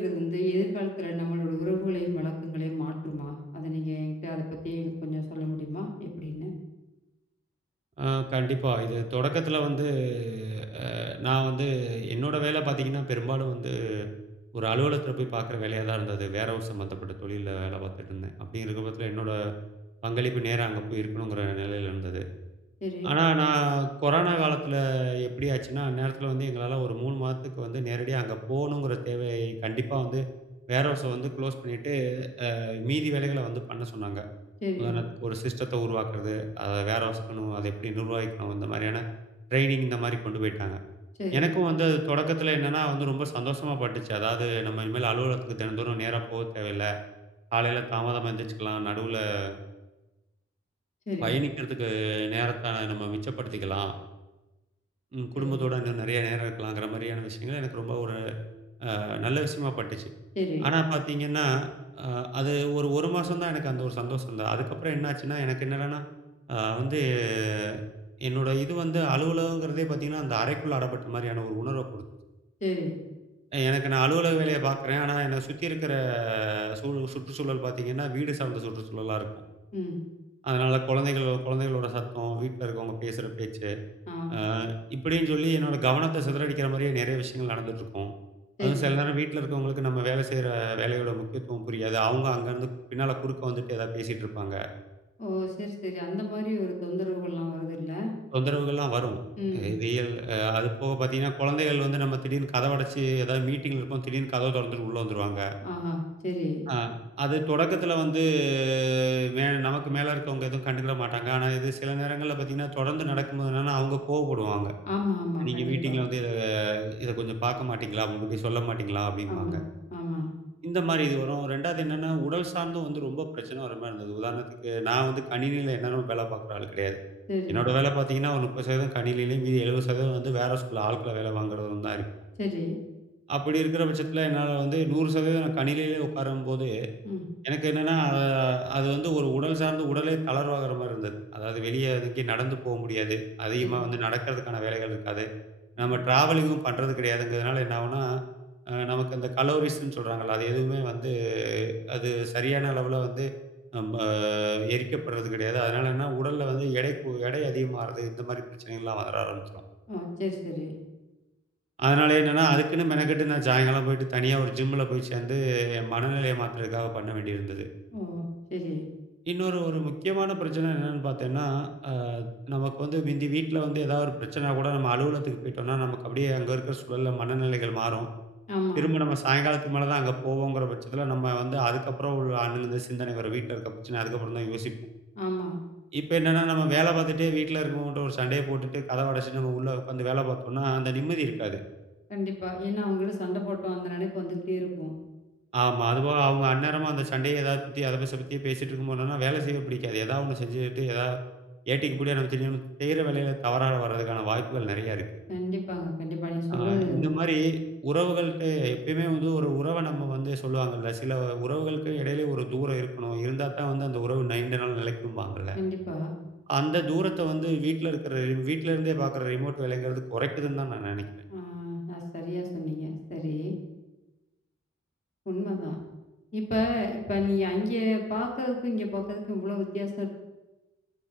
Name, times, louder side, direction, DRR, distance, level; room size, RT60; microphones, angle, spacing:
voice 1, 0.0-6.5 22.8-23.1 34.6-34.9 41.2-41.5 51.1-51.3 55.3-55.6 60.4-60.7 72.6-73.0 79.7-80.0 84.1-84.4 88.6-88.9 95.2-98.1 99.4-99.7 105.6-106.7 114.8-116.0 119.3-119.6 119.9-120.3 127.3-127.6 132.4-132.8 137.0-137.3 143.6-143.8 145.8-145.9 159.9-160.8 167.9-168.9 178.5-178.9 185.2-185.6 192.1-195.0 205.3-207.2 215.5-216.2 221.3-223.6 225.3-225.8 226.3-230.1, left 1 dB, 40° left, 4 dB, 0.8 m, -31 dB
voice 2, 8.0-14.1 14.5-19.5 20.0-22.3 23.0-30.3 30.7-34.3 34.8-39.0 39.5-40.8 41.3-47.0 47.5-49.6 51.2-53.9 55.1-58.3 58.8-60.1 60.6-61.7 62.0-66.0 66.5-67.8 68.2-72.0 73.5-79.3 80.4-83.8 84.3-88.1 88.6-94.7 98.3-99.2 99.5-105.5 106.7-114.7 115.4-119.6 120.6-127.0 127.5-132.0 133.3-136.9 137.4-145.3 145.8-148.2 148.7-153.3 153.7-159.4 161.8-167.7 169.3-178.1 178.8-184.7 185.9-191.6 195.5-201.2 201.7-205.0 206.5-215.6 216.5-221.0, right 3 dB, 35° right, 10 dB, 0.4 m, -28 dB
7.6 x 3.5 x 4.0 m, 1.1 s
head